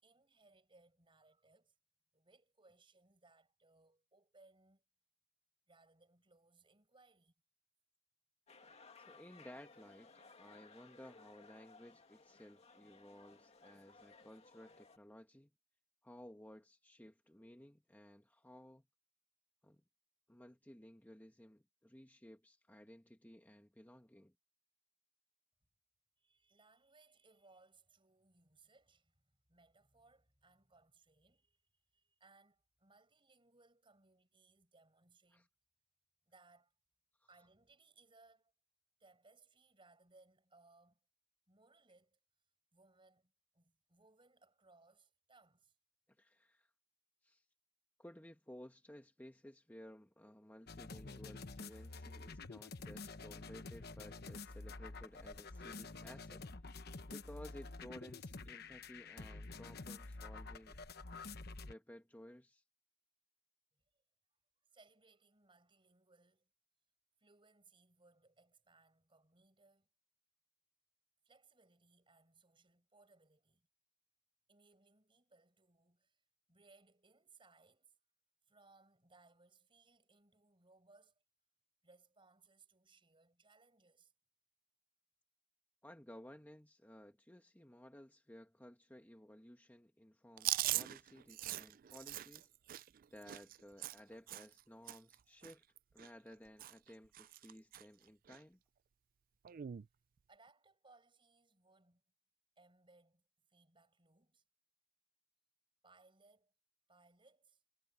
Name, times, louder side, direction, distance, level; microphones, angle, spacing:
voice 1, 0.0-1.8 2.1-4.8 5.7-7.4 26.2-35.5 36.3-36.7 37.3-38.5 39.0-41.0 41.5-42.2 42.7-45.8 63.7-64.0 64.6-66.5 67.2-69.9 71.2-73.7 74.5-78.0 78.5-81.2 81.8-84.1 100.3-102.0 102.6-104.4 105.8-106.5 106.9-107.6, right 3 dB, 25° right, 6.8 m, -68 dB
sound 1, 8.5-15.0, left 4 dB, 35° left, 2.3 m, -61 dB
voice 2, 9.0-10.1 10.4-15.5 16.0-18.8 19.6-19.8 20.3-24.3 35.3-35.5 37.2-37.3 46.2-46.7 47.2-47.4 48.0-56.5 57.1-60.8 61.6-62.6 85.8-92.5 93.1-95.6 95.9-98.6, left 1 dB, 10° left, 1.4 m, -57 dB
sound 2, 50.7-61.7, left 3 dB, 55° left, 1.1 m, -49 dB
Chewing mastication, 90.4-94.6 94.9-95.1 95.4-96.3 96.6-96.9 97.1-97.8 98.3-98.4 99.4-99.9, right 14 dB, 50° right, 0.3 m, -41 dB
head